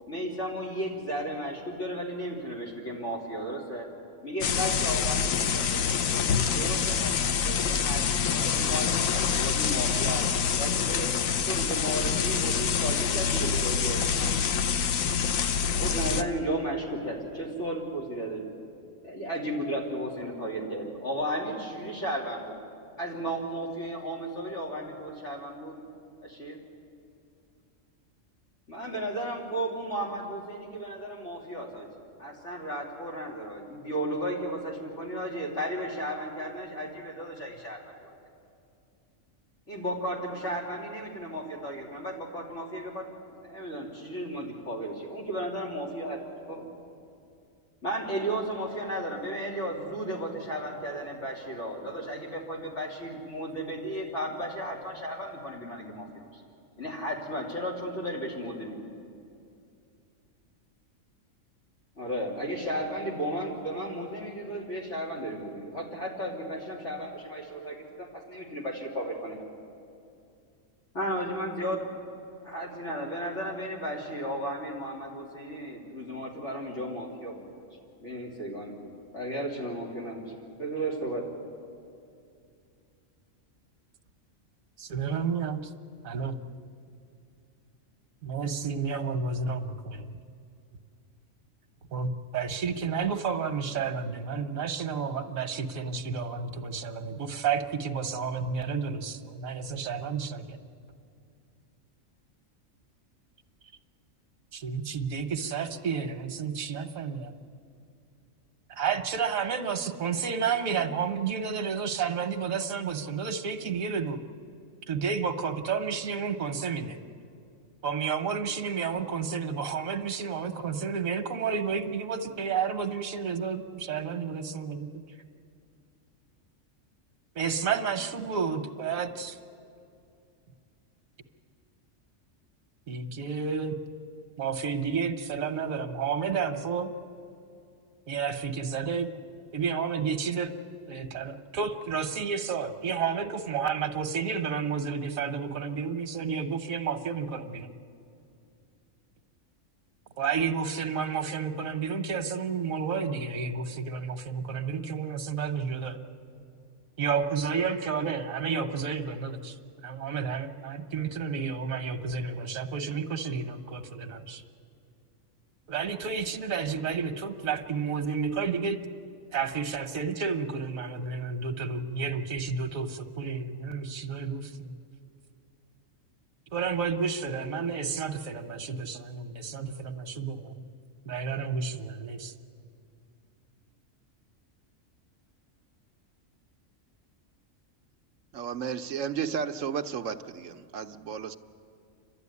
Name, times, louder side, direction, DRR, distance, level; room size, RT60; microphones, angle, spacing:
voice 1, 0.1-3.9 4.2-9.0 9.4-10.3 10.5-11.1 11.5-14.5 15.8-18.4 19.0-22.5 23.0-25.8 26.2-26.6 28.7-31.9 32.2-38.1 39.7-43.1 43.4-46.2 46.5-46.7 47.8-56.4 56.8-58.8 62.0-69.4 70.9-71.8 72.4-77.5 78.0-78.8 79.1-80.3 80.6-81.2, right 1 dB, 60° left, -3 dB, 3.6 m, -34 dB
sound 1, 4.4-16.2, left 7 dB, 80° left, 1.2 m, -26 dB
voice 2, 84.8-85.7 86.0-86.4 88.2-90.2 91.9-100.6 104.5-107.3 108.7-114.2 114.9-117.0 117.8-124.9 127.3-129.4 132.9-133.8 134.4-136.9 138.1-139.1 139.5-140.5 140.9-147.7 150.2-156.0 157.0-164.4 165.7-168.8 169.3-174.8 176.5-180.6 181.0-182.3, right 6 dB, 90° right, 8 dB, 1.4 m, -31 dB
voice 3, 188.3-191.4, right 7 dB, 75° right, 8 dB, 1.1 m, -33 dB
29.5 x 12.5 x 9.6 m, 2.5 s
omnidirectional pair, 1.4 m